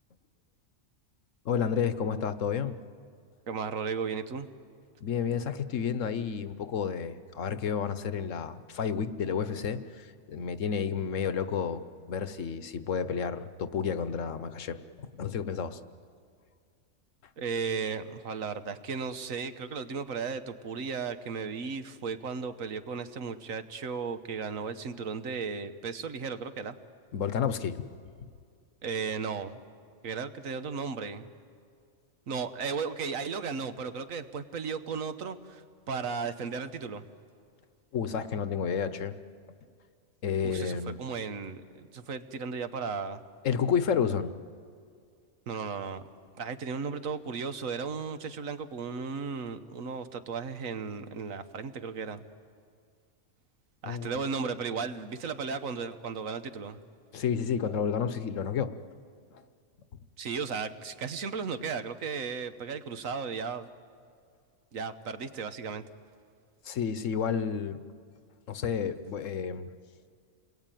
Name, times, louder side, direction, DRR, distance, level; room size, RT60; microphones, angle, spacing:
voice 1, 1.4-2.8 5.0-15.8 27.1-27.8 37.9-39.2 40.2-41.0 43.4-44.3 53.8-54.2 57.1-58.7 59.3-59.4 66.6-67.8 68.5-69.7, left 7 dB, 75° left, 13 dB, 1.3 m, -31 dB
voice 2, 3.5-4.5 17.4-26.7 28.8-29.6 30.0-31.3 32.3-37.0 40.4-43.2 45.5-46.1 46.4-52.2 53.8-56.8 60.2-63.7 64.7-65.8, right 5 dB, 90° right, 10 dB, 1.5 m, -35 dB
29.0 x 21.0 x 9.1 m, 2.2 s
omnidirectional pair, 1.3 m